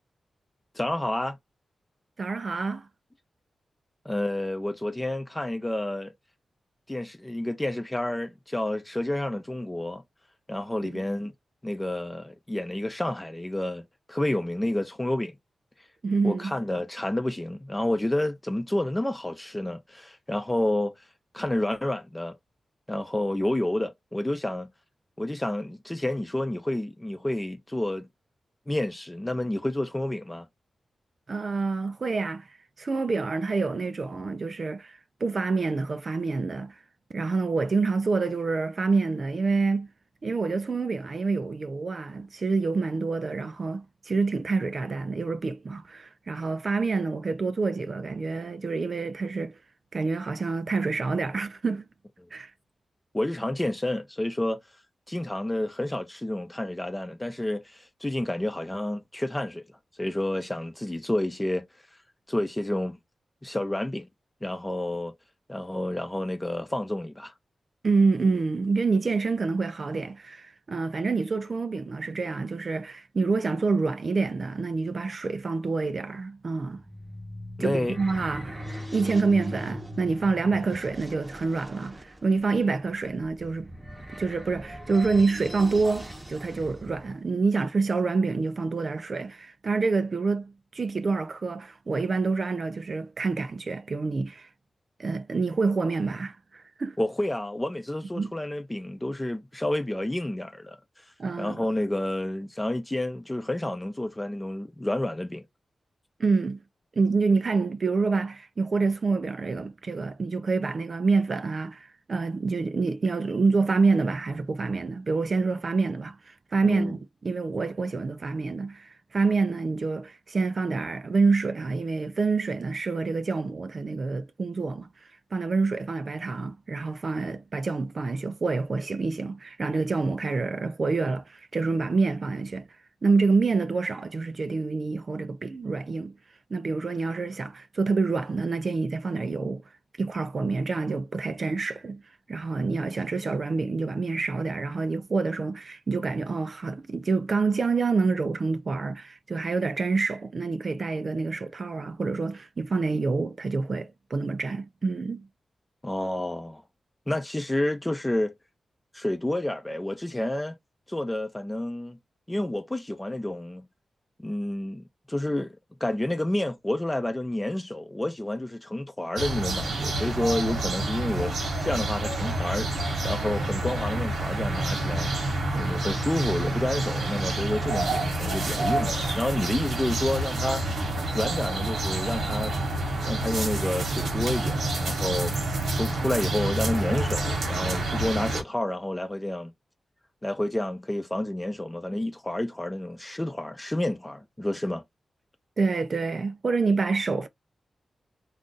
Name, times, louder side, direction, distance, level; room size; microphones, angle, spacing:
voice 1, 0.7-1.4 4.0-6.1 6.9-10.0 10.5-11.3 11.6-13.8 14.1-15.4 16.2-20.9 21.3-22.4 22.9-24.7 25.2-28.1 28.7-30.5 53.1-54.6 55.1-59.6 60.0-61.7 62.3-63.0 63.4-64.1 64.4-65.1 65.5-67.3 77.6-78.0 97.0-100.8 101.4-105.5 116.6-116.9 155.8-156.6 157.1-158.3 158.9-160.6 160.9-162.0 162.3-163.7 164.2-165.6 165.8-171.3 171.6-180.6 181.1-182.6 183.0-185.3 185.7-189.5 190.2-194.8, left 1 dB, 15° left, 0.6 m, -29 dB
voice 2, 2.2-2.9 10.8-11.0 16.0-16.5 31.3-36.8 37.1-39.9 40.2-49.6 49.9-51.9 52.3-52.5 67.8-76.8 77.6-78.6 78.9-83.7 84.2-94.5 95.0-97.0 98.1-98.3 101.2-101.6 106.2-106.6 106.9-124.9 125.3-132.7 133.0-136.1 136.5-139.6 140.0-142.0 142.3-155.3 195.6-197.3, right 4 dB, 45° right, 0.3 m, -27 dB
sound 1, 76.7-87.1, equal, 15° right, 0.9 m, -40 dB
sound 2, 169.2-188.4, right 2 dB, 85° right, 1.1 m, -28 dB
2.5 x 2.4 x 3.7 m
wide cardioid pair, 110°, 0 cm